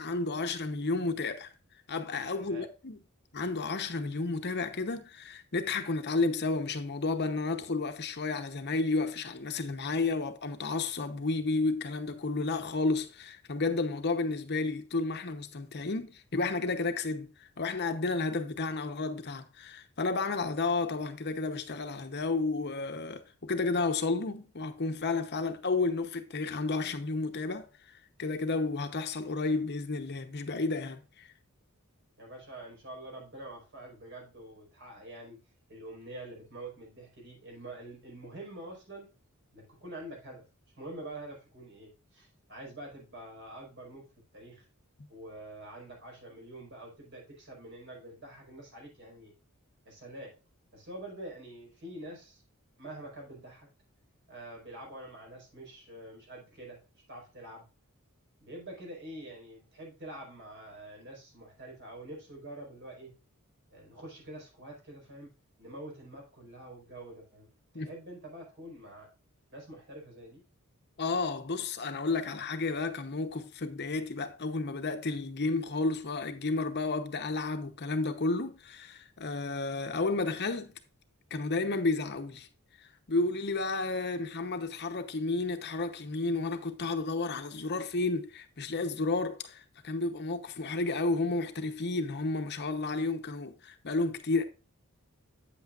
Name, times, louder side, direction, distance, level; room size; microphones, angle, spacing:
voice 1, 0.0-1.5 1.9-3.0 3.3-31.3 67.7-67.9 71.0-80.7 81.3-82.5 82.8-94.4, left 3 dB, 50° left, 0.9 m, -32 dB
voice 2, 2.4-2.7 32.2-35.4 35.7-39.1 39.5-40.4 40.8-44.1 44.3-44.7 45.1-49.3 49.8-50.4 50.7-52.4 52.8-53.7 54.3-56.8 57.1-57.7 58.4-63.1 63.7-65.3 65.6-67.5 67.7-69.1 69.5-70.4, right 1 dB, 55° right, 5.0 m, -46 dB
9.1 x 8.3 x 2.5 m
head